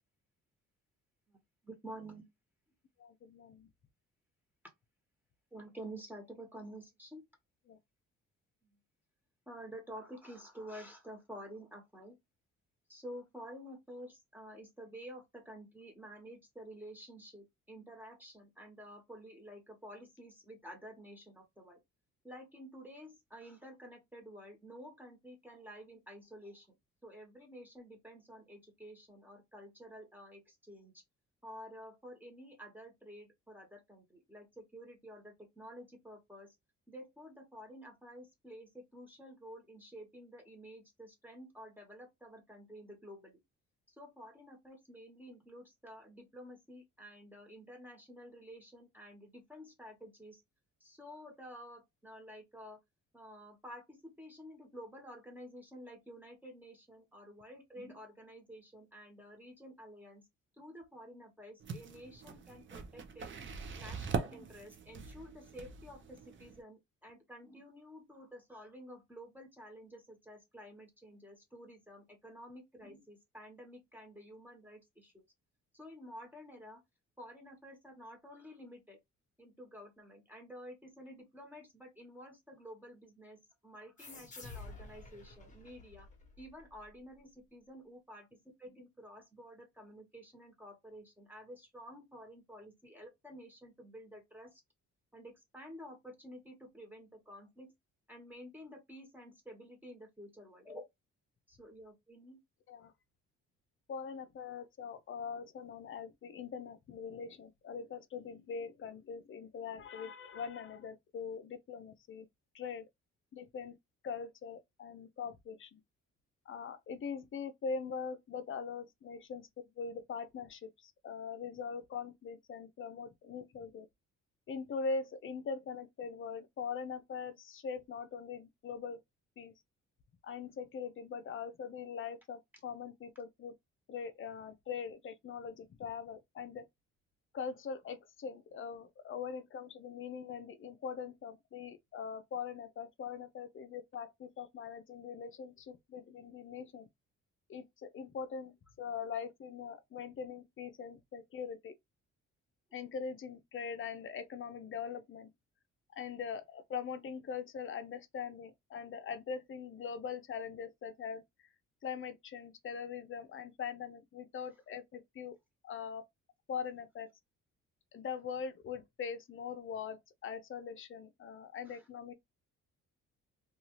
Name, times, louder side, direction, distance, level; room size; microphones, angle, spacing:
voice 1, 1.6-2.3 5.5-7.2 9.5-12.2 12.9-21.8 22.2-26.8 27.0-31.0 31.4-36.6 36.9-43.4 44.0-50.4 50.8-52.8 53.1-60.2 60.6-63.3 63.8-75.2 75.7-76.8 77.2-79.0 79.4-86.1 86.4-94.6 95.1-97.7 98.1-100.8 101.5-102.4 171.7-171.9, equal, 5° right, 1.1 m, -51 dB
voice 2, 3.0-3.7 7.7-7.8 102.7-102.9 103.9-112.3 112.5-112.9 113.3-113.8 114.0-115.8 116.5-123.9 124.5-129.0 129.4-129.5 130.2-133.5 133.9-136.7 137.3-146.9 147.5-151.7 152.7-155.3 156.0-161.2 161.8-165.3 165.6-166.0 166.5-167.1 167.9-172.1, left 6 dB, 45° left, 0.5 m, -42 dB
sound 1, 61.6-66.6, right 5 dB, 40° right, 0.7 m, -42 dB
sound 2, 84.0-87.2, left 3 dB, 25° left, 1.0 m, -51 dB
2.6 x 2.4 x 3.0 m
cardioid pair, 90°, 30 cm